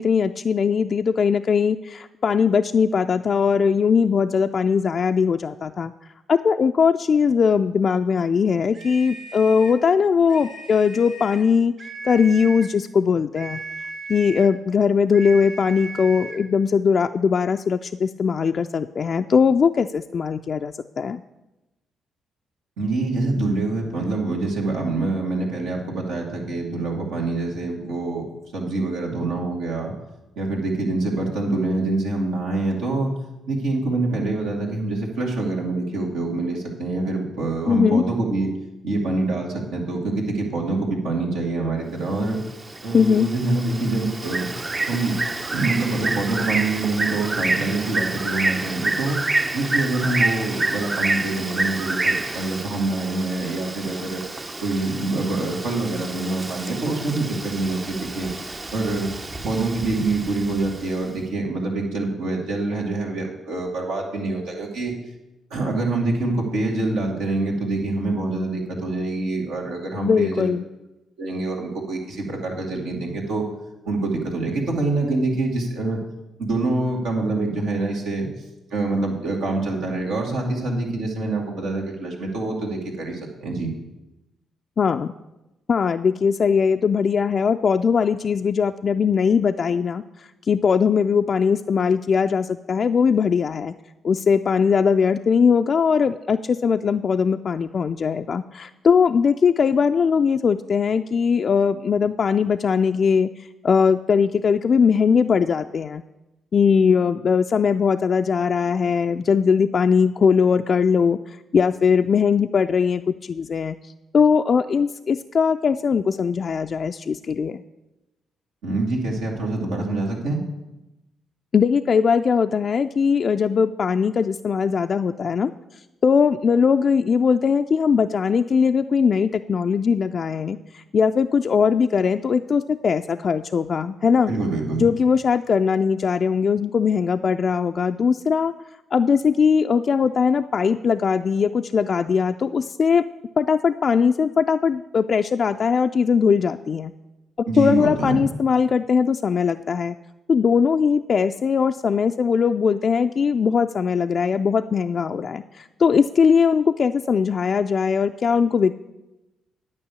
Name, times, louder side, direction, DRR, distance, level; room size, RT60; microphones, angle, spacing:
voice 1, 0.0-5.9 6.3-11.7 12.0-13.6 14.1-21.2 37.7-38.0 42.9-43.3 70.0-70.7 84.8-85.1 85.7-93.7 94.0-103.3 103.6-106.0 106.5-113.8 114.1-117.6 121.5-125.5 126.0-134.3 134.8-138.5 138.9-143.0 143.4-146.9 147.6-150.0 150.3-158.7, left 6 dB, 55° left, 7 dB, 0.3 m, -20 dB
sound 1, 8.7-9.8 10.3-11.5 11.8-12.8 13.4-14.6 15.1-16.5, right 2 dB, 65° right, 1.6 m, -37 dB
voice 2, 22.8-28.2 28.5-29.9 30.4-33.1 33.5-38.5 38.8-42.4 42.8-45.1 45.5-49.2 49.5-54.2 54.6-58.3 58.7-59.1 59.4-64.9 65.5-70.5 71.2-73.5 73.8-76.0 76.4-78.3 78.7-83.7 118.6-120.4 134.3-134.9 147.5-148.2, right 2 dB, 80° right, -1 dB, 2.2 m, -25 dB
Bird, 42.2-61.0, right 2 dB, 30° right, 0.7 m, -28 dB
9.7 x 5.4 x 8.3 m, 0.98 s
hypercardioid pair, 45°, 0 cm